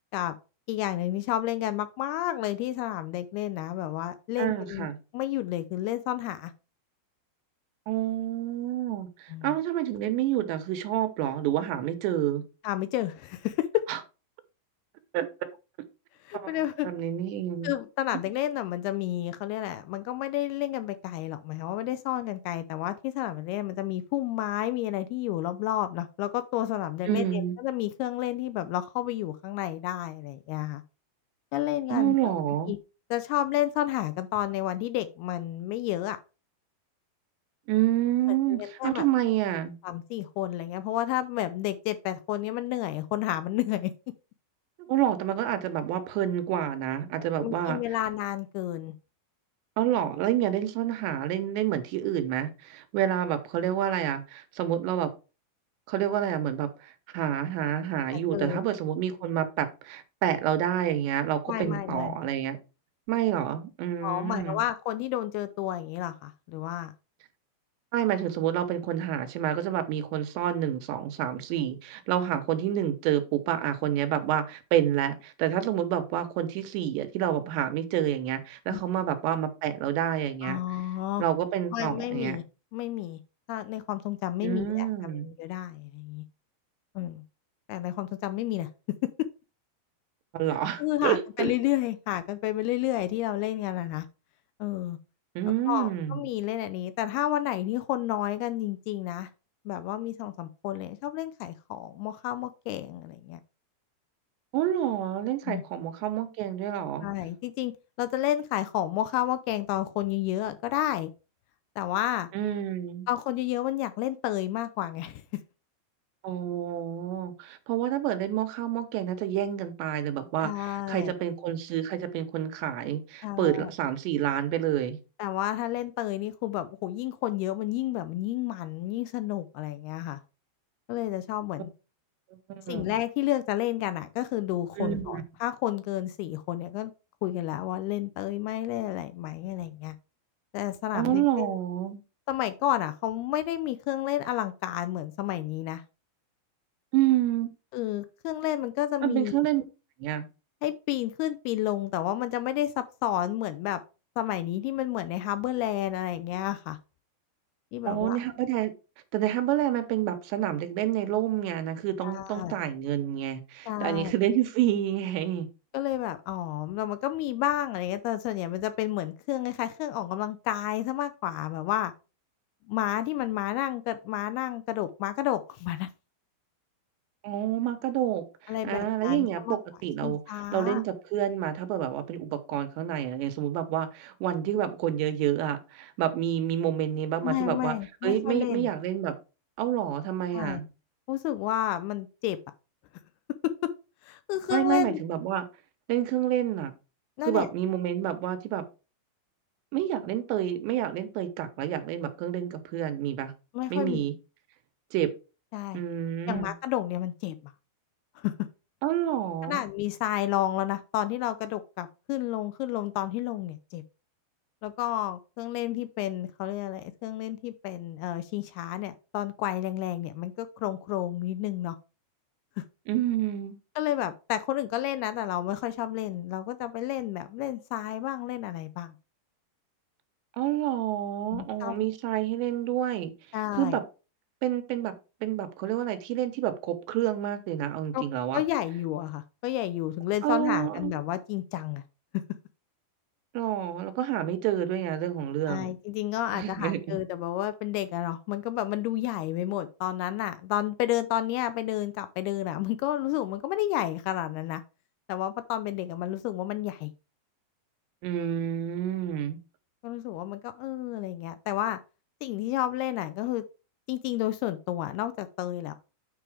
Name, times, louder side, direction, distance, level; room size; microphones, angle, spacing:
voice 1, 0.7-4.9 5.1-6.5 9.3-9.5 12.6-13.8 16.3-16.9 17.6-30.8 31.5-32.3 32.7-32.8 33.1-36.2 38.3-39.1 39.8-43.9 47.2-48.9 58.1-58.6 61.5-62.2 64.0-66.9 78.7-78.8 80.4-81.3 81.7-82.4 82.7-83.2 83.5-86.2 87.0-87.2 87.7-89.1 90.8-94.1 94.6-95.0 95.7-99.3 99.7-103.4 105.5-105.6 107.0-111.1 111.8-112.3 113.1-115.4 120.4-121.1 123.2-123.7 125.2-130.2 130.9-131.7 132.7-136.9 137.2-140.0 140.5-141.6 142.3-145.8 147.7-149.5 150.6-153.8 154.2-156.8 157.7-158.2 162.0-162.6 163.7-164.1 165.7-171.9 172.7-175.9 178.5-179.6 180.0-180.8 187.2-188.7 190.3-190.6 191.1-192.4 193.4-193.7 194.1-195.0 197.2-197.5 203.5-204.0 205.5-205.8 206.3-207.5 208.2-208.5 209.4-213.8 214.6-221.8 222.6-222.7 223.8-228.9 231.3-231.8 233.3-233.8 237.9-238.0 238.3-241.8 242.1-242.2 245.5-254.6 255.1-256.9 259.8-261.8 262.2-263.4 263.9-265.7, left 14 dB, 80° left, 2.4 m, -31 dB
voice 2, 4.4-5.0 7.9-12.4 13.9-14.0 15.1-15.3 16.8-17.7 27.1-27.6 31.9-32.7 37.7-39.8 44.8-47.8 49.8-55.1 55.9-62.6 63.1-64.6 67.9-80.6 81.2-82.4 84.4-85.3 90.3-91.5 95.4-96.2 104.5-107.1 112.3-113.1 116.2-125.0 132.5-132.9 134.8-135.2 140.9-142.0 146.9-147.5 149.0-149.6 150.0-150.3 157.9-158.7 159.1-165.5 177.2-178.2 178.6-180.2 180.5-187.8 188.0-189.1 189.6-190.7 194.5-195.4 195.9-196.7 197.3-198.6 199.7-203.3 203.7-204.1 204.9-205.1 205.7-206.5 208.8-209.6 222.9-223.6 230.4-233.1 233.6-233.8 234.4-234.9 235.2-238.4 240.2-240.9 243.3-245.7 246.3-247.0 258.0-259.4, right 12 dB, 85° right, 3.3 m, -28 dB
9.3 x 4.9 x 4.9 m
omnidirectional pair, 4.9 m